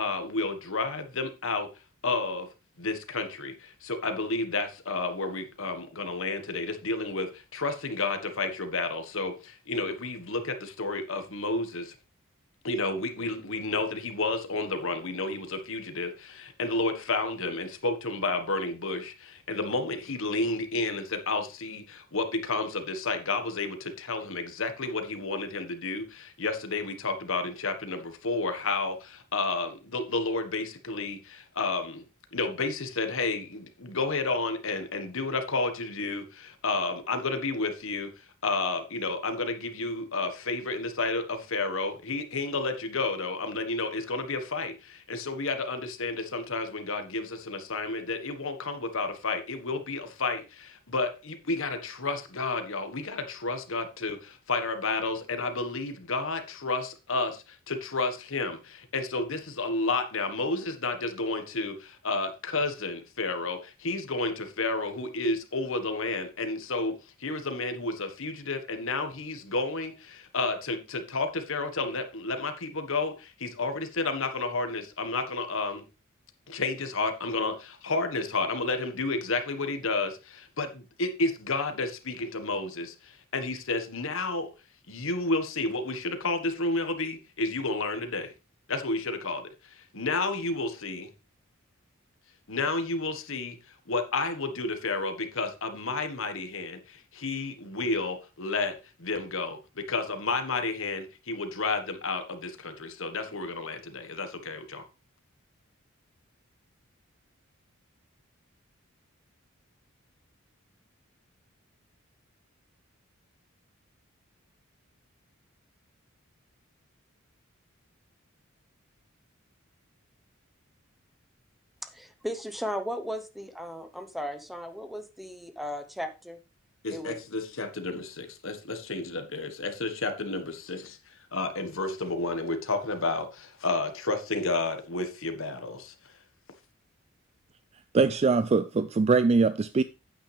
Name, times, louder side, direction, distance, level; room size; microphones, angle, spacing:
voice 1, 0.0-1.7 2.0-2.5 2.8-11.9 12.6-32.0 32.3-75.8 76.5-84.5 84.9-88.3 88.7-91.1 92.5-93.6 93.9-104.8 126.8-131.0 131.3-135.9, left 3 dB, 70° left, 1.5 m, -31 dB
voice 2, 121.8-126.4 126.9-127.2, equal, ahead, 1.0 m, -36 dB
voice 3, 137.9-139.8, right 4 dB, 30° right, 0.4 m, -22 dB
8.9 x 8.9 x 3.4 m
head